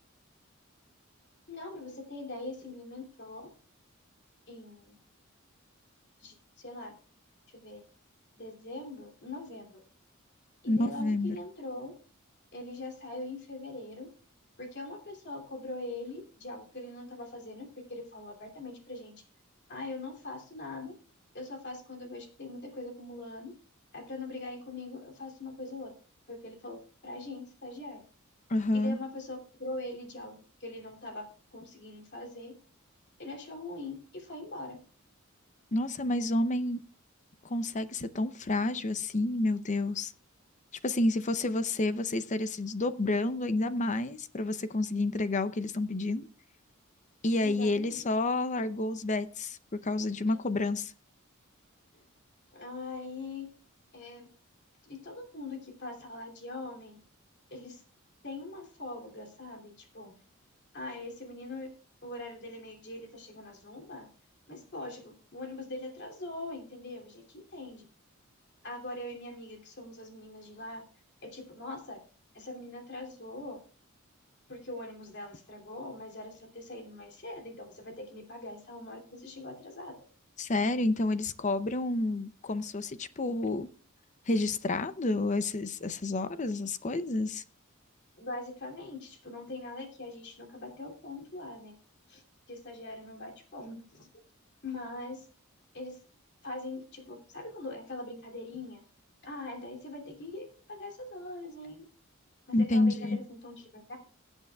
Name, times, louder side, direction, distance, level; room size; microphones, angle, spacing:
voice 1, 1.5-3.5 4.5-5.0 6.2-7.0 7.5-7.8 8.3-9.8 10.6-11.9 12.5-14.1 14.6-19.2 19.7-20.9 21.3-23.5 23.9-25.9 26.3-26.8 27.0-28.0 28.7-31.3 31.5-32.5 33.2-34.8 47.4-48.0 50.3-50.4 51.9-52.0 52.5-53.5 53.9-54.3 54.8-57.0 57.5-57.8 58.2-60.1 60.7-61.7 62.0-64.1 64.5-67.9 68.6-70.8 71.2-72.0 72.3-73.6 74.5-79.9 80.5-80.6 88.2-91.7 92.1-92.2 92.5-94.1 94.6-95.3 95.7-96.0 96.4-98.8 99.2-101.8 102.5-104.0, left 2 dB, 55° left, 2.9 m, -42 dB
voice 2, 10.7-11.4 28.5-29.0 35.7-36.8 37.4-40.1 40.8-46.3 47.2-50.9 80.4-83.7 84.3-87.4 102.5-103.2, left 2 dB, 35° left, 0.6 m, -29 dB
21.0 x 8.2 x 2.3 m
head